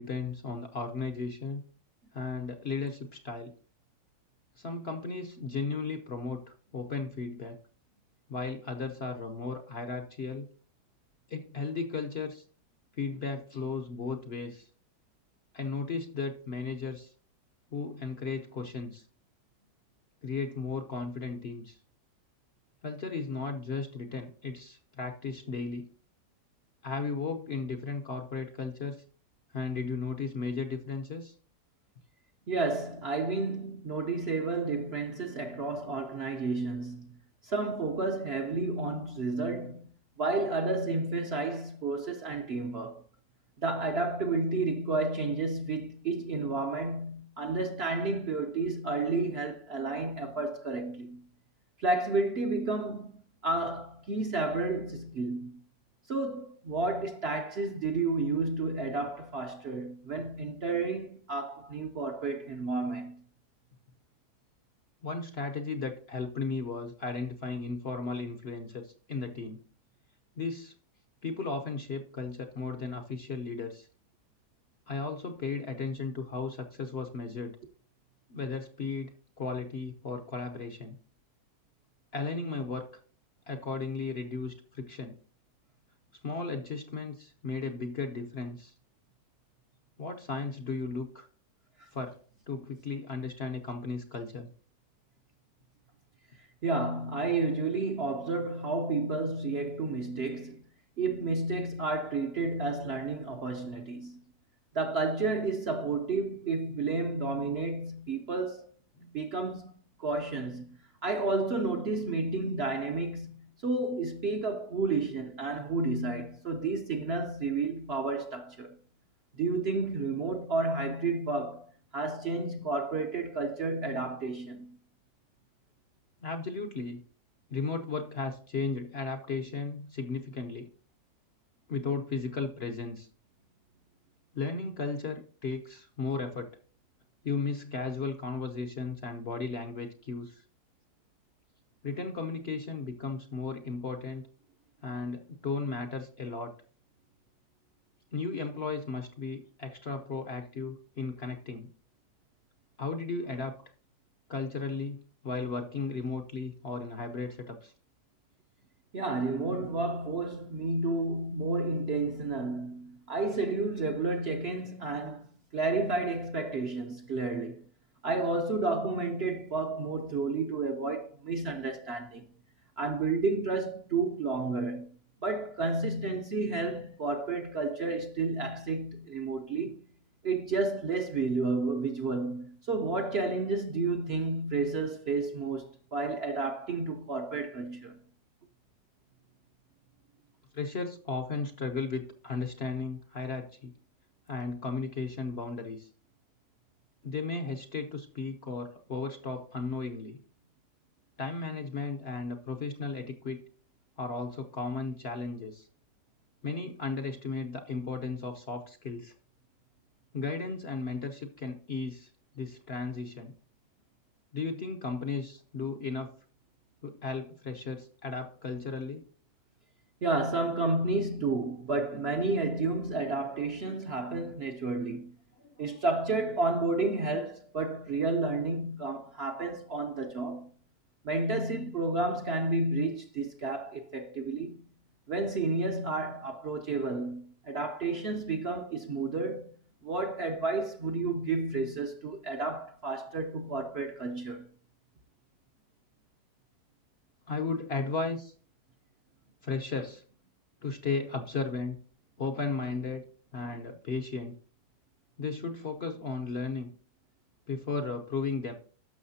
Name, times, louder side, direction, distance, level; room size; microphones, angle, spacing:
voice 1, 0.0-1.6 2.1-3.5 4.6-6.4 6.7-7.6 8.3-10.5 11.3-12.4 12.9-14.7 15.5-17.1 17.7-19.0 20.2-21.8 22.8-25.9 26.8-29.0 29.5-31.3 65.0-69.6 70.4-70.7 71.2-73.9 74.9-77.6 78.3-79.1 79.4-81.0 82.1-82.9 83.5-85.2 86.2-88.7 90.0-91.3 91.9-92.2 92.5-94.5 109.0-109.2 126.2-127.0 127.5-130.7 131.7-133.1 134.3-136.5 137.2-140.4 141.8-144.2 144.8-146.5 148.1-151.7 152.8-153.5 154.3-157.7 190.5-193.7 194.3-195.9 197.0-200.2 201.2-203.4 204.0-205.7 206.4-209.1 210.1-213.3 214.3-216.1 216.8-219.1 225.4-225.7 247.3-248.3 249.4-250.0 250.6-251.8 252.2-253.1 253.3-254.4 255.2-256.7 257.5-258.5, left 4 dB, 50° left, 0.8 m, -35 dB
voice 2, 32.5-37.1 37.4-39.9 40.2-43.0 43.6-51.2 51.8-53.1 53.4-55.6 56.1-63.2 91.8-91.9 96.6-100.6 101.0-104.2 104.7-108.7 109.1-109.7 110.0-110.7 111.0-118.8 119.4-121.7 121.9-124.7 158.9-165.3 165.5-167.6 168.0-172.2 172.8-174.9 175.2-179.8 180.2-188.0 220.0-225.1 225.6-230.5 231.0-234.7 235.1-239.5 239.8-244.4, right 3 dB, 55° right, 0.8 m, -31 dB
12.0 x 6.3 x 2.7 m
omnidirectional pair, 1.7 m